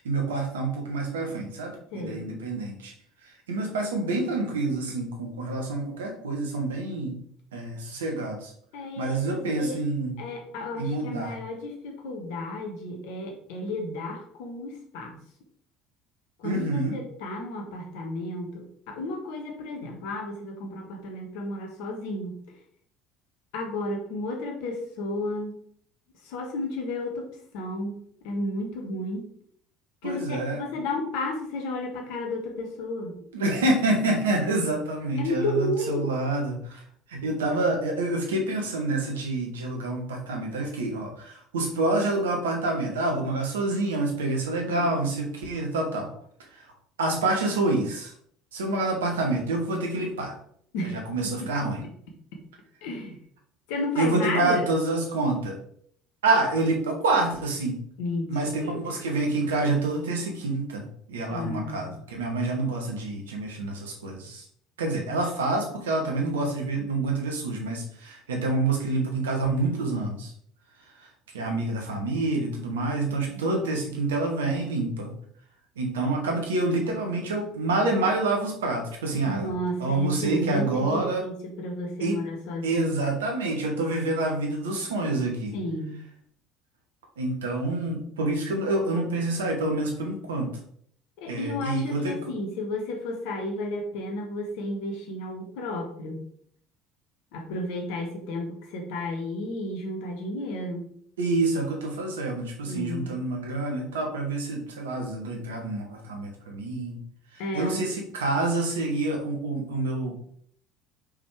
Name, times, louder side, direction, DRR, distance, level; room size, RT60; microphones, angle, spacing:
voice 1, 0.0-2.9 3.5-7.2 7.5-8.5 9.0-10.2 10.8-11.4 16.4-17.0 30.0-30.7 33.3-36.8 37.1-46.1 46.5-46.6 47.0-48.1 48.5-50.4 50.8-51.8 54.0-55.6 56.2-57.7 58.3-64.4 64.8-70.3 71.0-71.1 71.3-75.1 75.8-79.5 79.8-81.2 82.0-82.2 82.6-85.6 87.2-90.5 91.3-92.2 101.2-107.0 107.3-110.1, right 2 dB, 70° right, 2 dB, 1.3 m, -27 dB
voice 2, 1.9-2.2 8.7-9.8 10.2-15.2 16.4-22.4 23.5-25.6 26.2-27.3 27.5-28.0 28.2-29.3 30.0-33.2 35.2-36.1 44.7-44.9 50.7-51.0 51.4-51.7 52.3-52.4 52.8-53.2 53.7-54.6 58.0-58.9 61.3-61.9 73.3-74.0 79.2-83.1 85.5-86.0 91.2-96.2 97.3-100.9 102.7-103.1 107.4-107.9, left 1 dB, 60° left, 2 dB, 1.4 m, -33 dB
5.4 x 5.3 x 3.3 m, 0.63 s
figure-of-eight pair, 60°, 0 cm